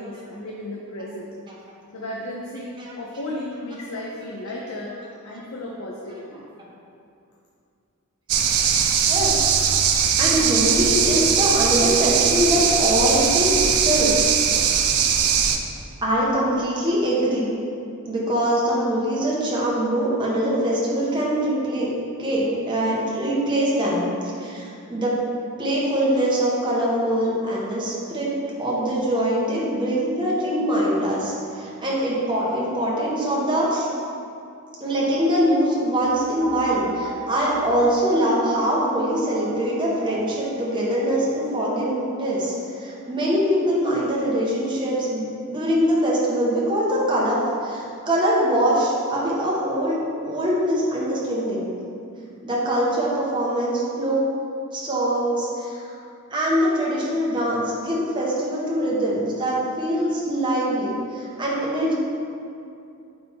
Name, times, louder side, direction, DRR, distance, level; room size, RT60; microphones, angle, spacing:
voice 1, 0.0-1.3 1.9-6.4, left 1 dB, 65° left, -2 dB, 0.6 m, -34 dB
sound 1, 8.3-15.6, right 7 dB, 85° right, 0.5 m, -20 dB
voice 2, 9.0-9.5 10.2-14.1 16.0-17.6 18.1-21.9 22.2-24.1 24.4-25.2 25.6-28.3 28.6-33.9 34.8-50.0 50.2-51.7 52.4-54.2 54.7-55.9 56.3-61.9, equal, 20° right, -6 dB, 1.2 m, -23 dB
sound 2, 35.9-45.2 45.8-45.9, right 5 dB, 50° left, 1.4 m, -41 dB
8.6 x 3.4 x 3.4 m, 2.6 s
head